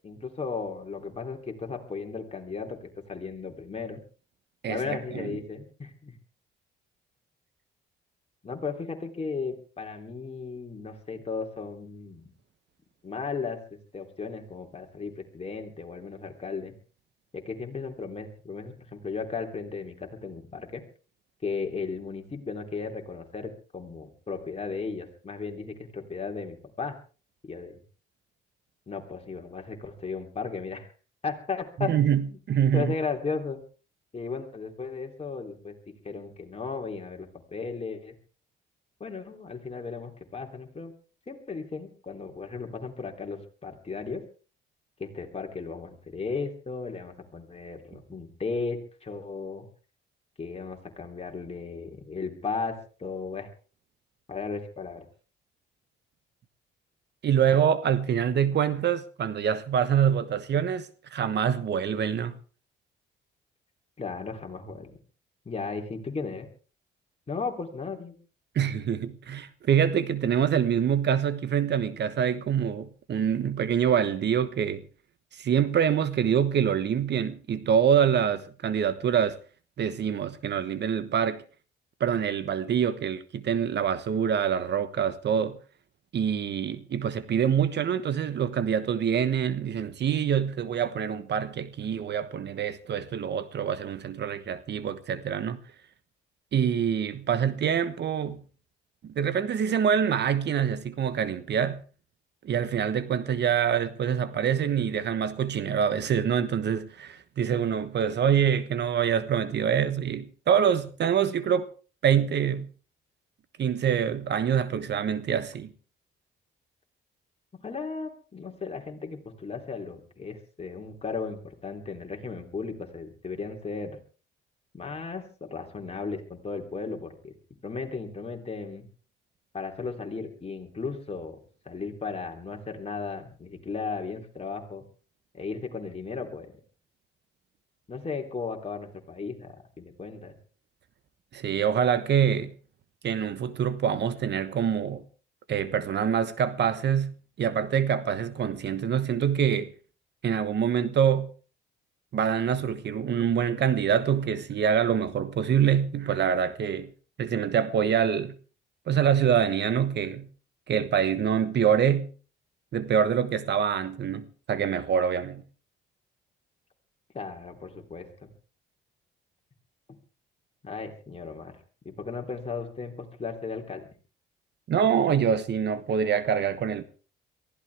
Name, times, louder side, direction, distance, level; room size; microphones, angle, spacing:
voice 1, 0.0-4.0 4.7-6.1 8.4-12.3 13.0-16.7 17.3-20.8 21.4-26.9 27.4-27.7 28.9-30.9 31.2-32.4 32.7-33.6 34.1-35.7 36.0-38.1 39.0-40.9 41.3-44.2 45.0-49.7 50.4-53.5 54.3-55.0 64.0-64.9 65.4-66.5 67.3-68.2 117.6-124.0 124.7-127.3 127.6-128.9 129.5-131.4 131.6-134.8 135.3-136.5 137.9-140.3 167.1-168.3 170.6-171.6 171.8-173.8, left 4 dB, 30° left, 3.4 m, -35 dB
voice 2, 4.6-5.4 31.8-32.9 57.2-62.3 68.5-74.8 75.4-79.4 79.8-81.4 82.0-85.6 86.1-95.6 96.5-98.4 99.0-101.8 102.4-111.7 112.0-112.7 113.6-115.7 141.3-142.5 143.0-145.0 145.5-149.7 150.2-151.3 152.1-156.9 157.2-158.3 158.9-160.3 160.7-162.1 162.7-165.4 174.7-176.8, right 8 dB, 60° right, 1.2 m, -25 dB
23.0 x 15.0 x 3.5 m
cardioid pair, 90°, 20 cm